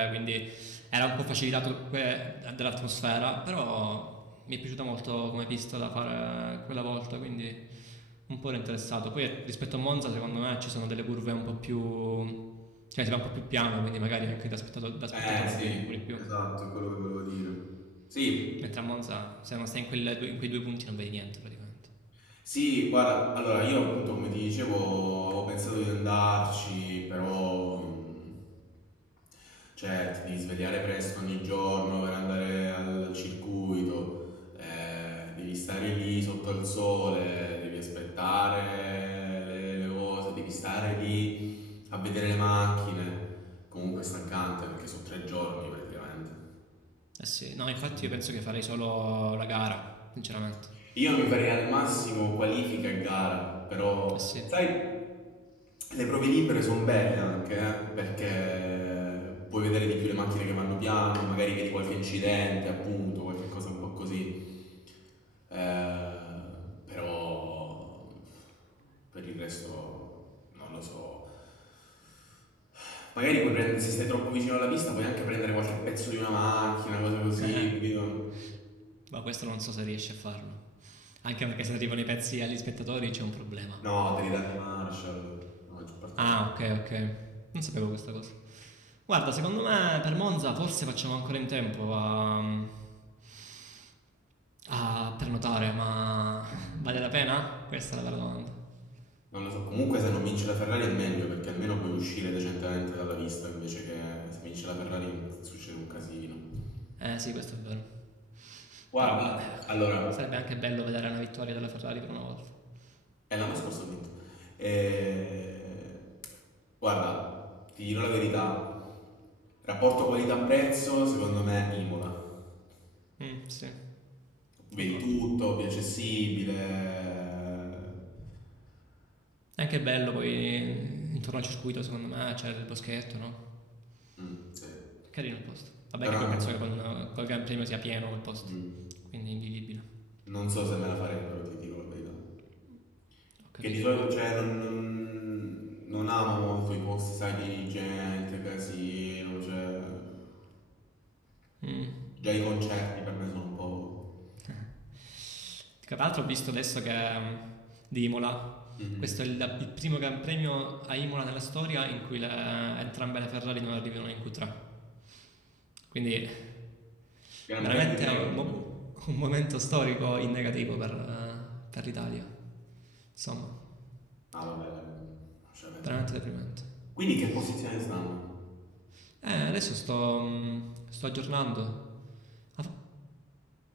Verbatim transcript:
quindi era un po' facilitato dall'atmosfera, però mi è piaciuta molto come pista da fare quella volta, quindi un po' ero interessato. Poi rispetto a Monza secondo me ci sono delle curve un po' più, cioè si va un po' più piano, quindi magari anche da spettatore da spettatore eh, sì, di più. Esatto, è quello che volevo dire. Sì. Mentre a Monza se non stai in, quelle, in quei due punti non vedi niente praticamente. Sì, guarda, allora io appunto come ti dicevo ho pensato di andarci, però cioè ti devi svegliare presto ogni giorno per andare al circuito, eh, devi stare lì sotto il sole, devi aspettare le, le cose, devi stare lì a vedere le macchine, comunque è stancante perché sono tre giorni praticamente. Eh sì, no infatti io penso che farei solo la gara, sinceramente. Io mi farei al massimo qualifica e gara, però eh sì. Sai, le prove libere sono belle anche, eh, perché puoi vedere di più le macchine che vanno piano, magari vedi qualche incidente, appunto, qualche cosa un po' così. Eh, però per il resto non lo so. Magari puoi prendere, se stai troppo vicino alla pista, puoi anche prendere qualche pezzo di una macchina, cosa così. Eh. Ma questo non so se riesci a farlo. Anche perché se arrivano i pezzi agli spettatori c'è un problema. No, te li danno i Marshall. No, ah, ok, ok. Non sapevo questa cosa. Guarda, secondo me per Monza forse facciamo ancora in tempo a, a prenotare, ma vale la pena? Questa è la vera domanda. Non lo so, comunque se non vince la Ferrari è meglio, perché almeno puoi uscire decentemente dalla pista, invece che se vince la Ferrari succede un casino. Eh sì, questo è vero. Guarda, però, allora sarebbe anche bello vedere una vittoria della Ferrari per una volta. E l'anno scorso ho vinto. E... Guarda, ti dirò la verità, rapporto qualità-prezzo secondo me Imola. Mm, sì. Vedi tutto, più accessibile. È anche bello poi intorno al circuito, secondo me c'è il boschetto, no? Mm, sì. Carino il posto. Vabbè, che penso che con, col Gran Premio sia pieno quel posto, mm. quindi invivibile. Non so se me la farei, però ti dico la verità. Che di solito cioè, non, non amo molto i posti, sai, di gente, casino, cioè... Mm. Già i concerti per me sono un po'... Tra l'altro ho visto adesso che di Imola, mm-hmm. questo è il, il primo Gran Premio a Imola nella storia in cui le, entrambe le Ferrari non arrivano in Q tre. Quindi Gran veramente è un, un momento storico in negativo per, uh, per l'Italia. Insomma, ah, vabbè, cioè, veramente deprimente. Quindi che posizione stanno? Eh, adesso sto, sto aggiornando.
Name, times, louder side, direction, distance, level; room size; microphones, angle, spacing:
voice 1, 0.0-4.2 4.5-8.0 8.3-12.4 12.9-16.3 18.6-21.7 47.2-49.9 50.2-50.6 54.1-54.5 63.4-63.5 77.4-77.7 78.3-78.6 79.1-80.6 80.8-83.8 86.2-87.2 87.5-92.8 93.2-93.9 94.6-98.5 107.0-107.9 108.4-109.7 110.2-112.4 123.2-123.8 124.8-124.9 129.6-133.4 135.1-135.6 135.9-138.4 139.1-139.8 142.7-142.8 143.5-143.6 143.9-144.0 151.6-151.9 154.4-154.7 155.0-157.4 157.9-158.5 158.8-164.5 165.1-165.3 165.9-166.5 167.2-168.6 169.0-172.3 173.2-173.5 175.8-176.6 178.9-181.7 182.6-182.7, right 3 dB, 40° right, 0.7 m, -33 dB
voice 2, 15.1-15.9 16.2-17.7 18.1-18.6 22.5-28.4 29.4-34.2 34.5-43.3 43.7-46.4 47.9-48.1 50.8-55.0 55.9-64.9 65.5-68.4 69.1-70.2 70.5-71.5 72.7-78.3 83.8-85.4 85.7-86.3 96.5-97.0 99.3-106.6 108.9-109.4 109.7-110.2 113.3-116.0 116.8-117.3 117.8-118.9 119.6-122.3 124.7-128.2 134.2-134.8 136.0-136.5 138.4-138.7 140.3-142.2 143.6-150.2 152.2-154.0 158.8-159.1 167.5-168.6 174.3-175.1 175.5-176.0 177.0-178.3, equal, 45° left, 2.1 m, -31 dB
10.5 x 6.6 x 6.1 m
head